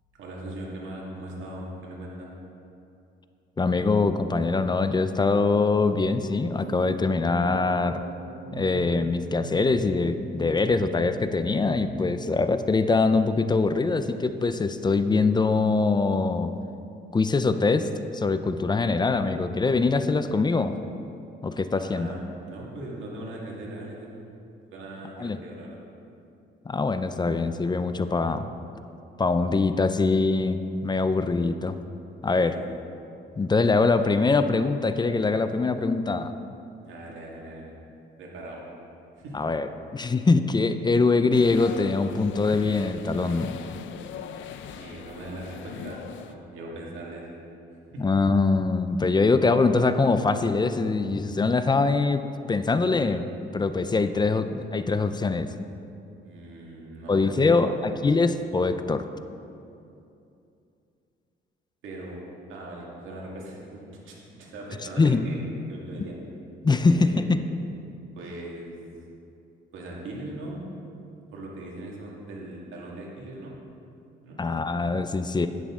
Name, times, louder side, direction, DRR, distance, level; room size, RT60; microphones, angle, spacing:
voice 1, 0.2-2.3 21.7-24.2 24.7-25.8 32.3-32.6 36.8-37.7 38.2-38.6 39.2-39.4 44.7-47.2 47.9-48.0 56.2-57.9 61.8-65.4 65.7-66.1 66.8-67.4 68.2-68.8 69.7-70.6 71.3-73.5 74.2-74.4, right 1 dB, 80° right, -3 dB, 2.0 m, -39 dB
voice 2, 3.6-8.0 8.5-16.5 17.1-20.7 21.4-22.1 25.2-25.4 26.7-28.5 29.2-31.8 32.2-32.6 33.4-36.3 39.3-43.6 48.0-53.2 53.5-55.5 57.1-59.1 65.0-65.2 66.6-67.4 74.4-75.5, left 3 dB, 20° left, 10 dB, 0.5 m, -23 dB
sound 1, 6.6-12.3, right 5 dB, 50° right, 0.7 m, -41 dB
sound 2, 41.3-46.3, left 8 dB, 75° left, 0.6 m, -41 dB
11.0 x 9.3 x 3.7 m, 2.6 s
cardioid pair, 90°, 20 cm